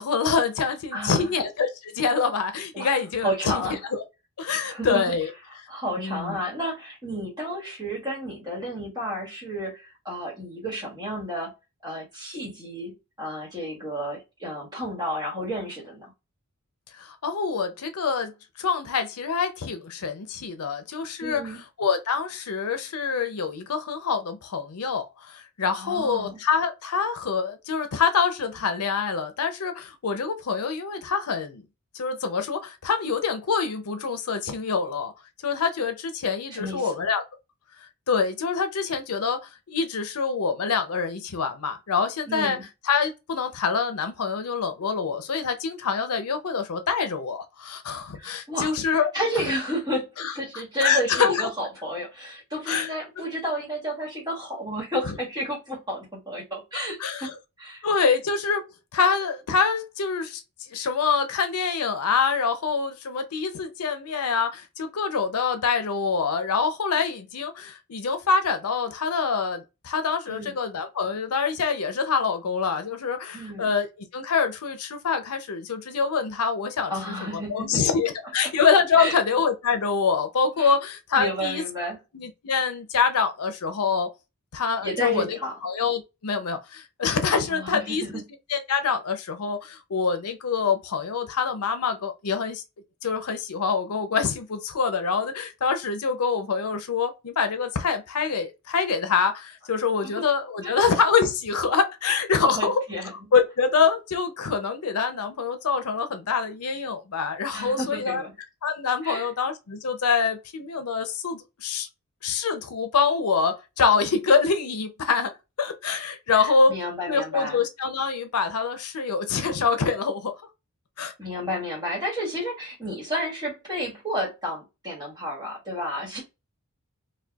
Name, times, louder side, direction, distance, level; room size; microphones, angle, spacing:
voice 1, 0.0-4.0 4.4-5.3 6.0-6.4 17.0-18.3 18.6-31.6 31.9-35.1 35.4-37.2 38.1-42.6 42.9-49.1 49.4-49.5 50.2-50.3 50.8-51.5 52.7-52.9 55.1-55.2 56.7-57.4 57.8-58.6 58.9-60.4 60.7-81.6 82.1-84.1 84.5-88.0 88.5-92.6 93.0-102.8 103.3-108.2 108.6-111.9 112.2-120.4 121.0-121.1, left 5 dB, 85° left, 0.6 m, -25 dB
voice 2, 0.9-1.3 2.7-2.9 3.2-3.8 4.6-5.0 5.7-11.5 11.8-16.1 21.2-21.6 25.8-26.4 36.5-36.9 42.3-42.6 48.2-48.8 49.1-57.3 57.6-57.9 70.3-70.5 73.3-73.8 76.9-77.9 78.4-78.5 79.0-79.2 80.6-80.8 81.2-82.0 84.8-85.5 87.3-88.2 100.1-100.2 100.6-100.8 102.4-103.3 107.5-108.3 109.0-109.3 116.3-117.6 121.2-126.2, equal, 20° right, 1.6 m, -31 dB
4.2 x 2.5 x 2.3 m
head